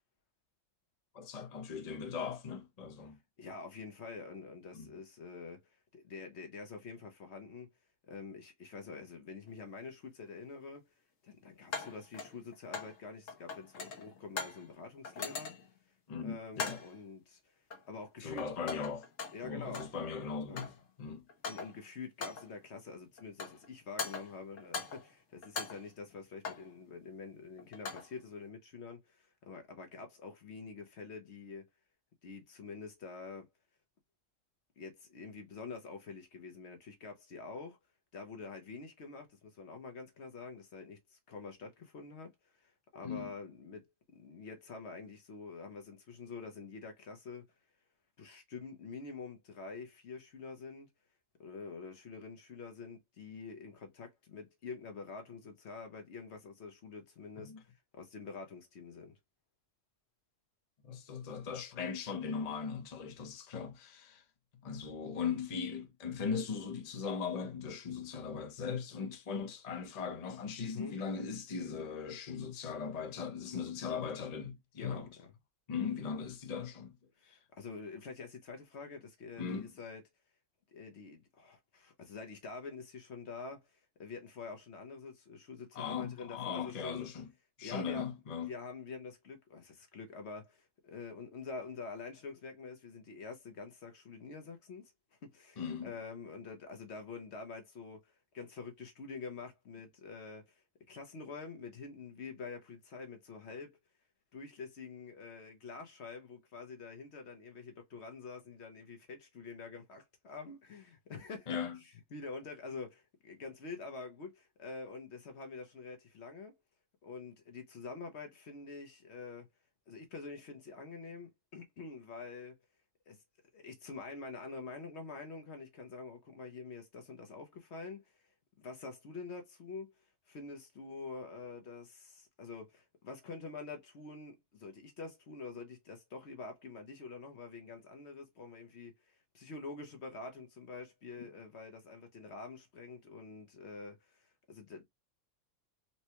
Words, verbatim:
Das zeigt natürlich den Bedarf, ne? Also, Ja, auf jeden Fall. Und, und das hm, ist, äh, der, der, der ist auf jeden Fall vorhanden. Ähm, ich, ich weiß auch, also wenn ich mich an meine Schulzeit erinnere, dann, dann gab es sowas wie Schulsozialarbeit gar nicht. Es gab, wenn es hochkommt, mal so einen Beratungslehrer. hm, Ähm, ja, und aber auch so war es gefühlt, bei mir auch. ja So, das genau. ist bei mir genauso. Hm, Und, und gefühlt gab es in der Klasse, also zumindest das, was ich wahrgenommen habe, äh, das ist jetzt ja nicht das, was vielleicht mit den, mit den, Men- den Kindern passiert ist oder den Mitschülern, aber, aber gab es auch wenige Fälle, die, die zumindest da jetzt irgendwie besonders auffällig gewesen wären. Natürlich gab es die auch. Da wurde halt wenig gemacht, das muss man auch mal ganz klar sagen, dass da halt nichts kaum mal stattgefunden hat. hm, Aber mit jetzt haben wir eigentlich so, haben wir es inzwischen so, dass in jeder Klasse bestimmt Minimum drei, vier Schüler sind oder, oder Schülerinnen, Schüler sind, die in Kontakt mit irgendeiner Beratung, Sozialarbeit, irgendwas aus der Schule zumindest okay. aus dem Beratungsteam sind. Das, das, das, das sprengt schon den normalen Unterricht, das ist klar. Also, und wie empfindest du so die Zusammenarbeit mit der Schulsozialarbeit selbst? Und, und eine Frage noch anschließend, wie Mhm. lange ist diese Schulsozialarbeiter, ist es eine Sozialarbeiterin, die ihr Genau, habt? ja. Hm, wie lange ist die da schon? Also äh, vielleicht erst die zweite Frage. Das, äh, die ist Hm, seit, äh, die, oh, also seit ich da bin, ist sie schon da. Äh, Wir hatten vorher auch schon eine andere Sozi- ah, Schulsozialarbeiterin davor. ah, Also okay, also schon, schon, schon ja, wir, länger. Ja. wir haben, wir haben das Glück, was ist das Glück, aber äh, und unser, unser Alleinstellungsmerkmal ist, wir sind die erste Ganztagsschule Niedersachsens. Hm, Ähm, und das, also da wurden damals so ganz verrückte Studien gemacht mit äh, Klassenräumen, mit hinten wie bei der Polizei, mit so halb durchlässigen äh, Glasscheiben, wo quasi dahinter dann irgendwelche Doktoranden saßen, die dann irgendwie Feldstudien da gemacht haben. ja. Wie der Unter, also ganz wild, aber gut. Äh, und deshalb haben wir das schon relativ lange. Und die Zusammenarbeit finde ich, äh, also ich persönlich finde sie angenehm, weil es, ich zum einen meine andere Meinung nochmal einholen kann. Ich kann sagen, oh, guck mal hier, mir ist das und das aufgefallen. Was sagst du denn dazu? Findest du, äh, dass, also was könnte man da tun? Sollte ich das tun oder sollte ich das doch lieber abgeben an dich oder nochmal wegen ganz anderes? Brauchen wir irgendwie psychologische Beratung zum Beispiel, äh, weil das einfach den Rahmen sprengt und äh, also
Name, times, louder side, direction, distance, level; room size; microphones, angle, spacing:
voice 1, 1.1-3.2 4.7-4.9 16.1-16.8 18.2-19.1 19.4-20.7 21.0-21.2 43.0-43.3 57.4-57.6 60.8-64.2 64.6-75.1 75.7-76.9 77.3-77.4 79.4-79.7 85.7-87.2 87.6-88.5 95.6-95.9 111.5-111.8 141.2-141.3, left 6 dB, 35° left, 0.7 m, -39 dB
voice 2, 3.4-7.7 8.1-10.9 11.2-15.5 16.2-18.4 19.3-19.9 20.5-20.6 21.5-31.7 32.2-33.5 34.8-37.8 38.1-47.4 48.2-50.9 51.4-59.2 70.7-71.0 74.8-75.3 77.2-80.0 80.7-87.1 87.6-88.1 88.4-94.9 95.3-103.8 104.3-111.6 112.1-116.5 117.0-119.5 119.9-122.6 123.1-123.2 123.5-128.3 128.6-129.9 130.3-144.8, left 4 dB, 60° left, 1.0 m, -47 dB
sound 1, 9.5-9.6 11.7-13.0 13.3-14.7 15.0-15.8 16.5-17.0 17.7-18.1 18.4-20.0 20.3-20.9 21.3-21.8 22.2-22.6 23.2-23.7 24.0-25.1 25.4-26.7 27.6-28.1, left 5 dB, 75° left, 1.3 m, -41 dB
4.2 x 2.2 x 2.8 m
omnidirectional pair, 1.3 m